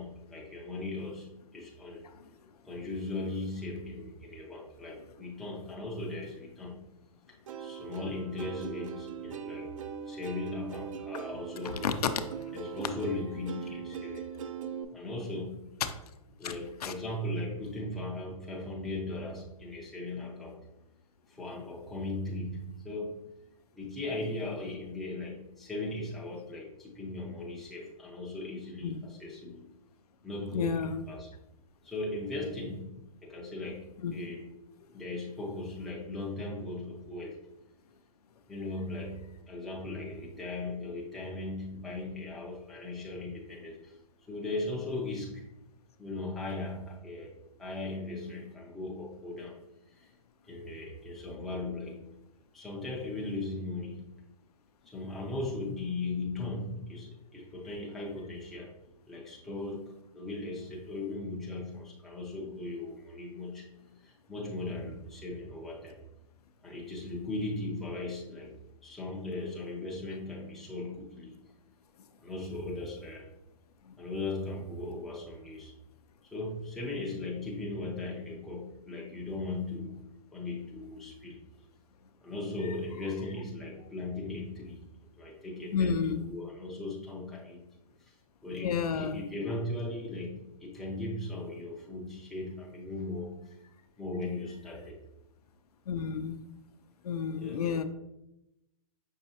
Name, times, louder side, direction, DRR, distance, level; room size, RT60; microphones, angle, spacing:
voice 1, 0.0-2.1 2.6-6.9 7.3-11.9 12.5-14.3 14.9-15.7 16.4-20.7 21.3-23.2 23.7-29.7 30.2-31.3 31.8-34.5 34.9-37.5 38.5-44.0 44.3-45.5 46.0-49.6 49.9-50.1 50.5-52.1 52.5-54.1 54.9-58.8 59.1-63.7 64.0-66.0 66.6-68.5 68.8-71.4 72.2-73.3 74.0-75.7 76.2-80.0 80.3-81.4 82.2-84.9 85.2-86.0 86.2-88.1 88.4-93.6 94.0-95.0 97.3-97.8, left 2 dB, ahead, -5 dB, 0.4 m, -38 dB
Plucked string instrument, 7.5-14.8, right 7 dB, 60° right, 0.4 m, -40 dB
voice 2, 30.5-31.0 34.0-34.2 73.9-74.0 85.7-86.2 88.6-89.2 95.9-96.4 97.0-97.8, left 6 dB, 90° left, 9 dB, 0.5 m, -30 dB
5.6 x 3.1 x 2.8 m, 0.90 s
hypercardioid pair, 160°, 19 cm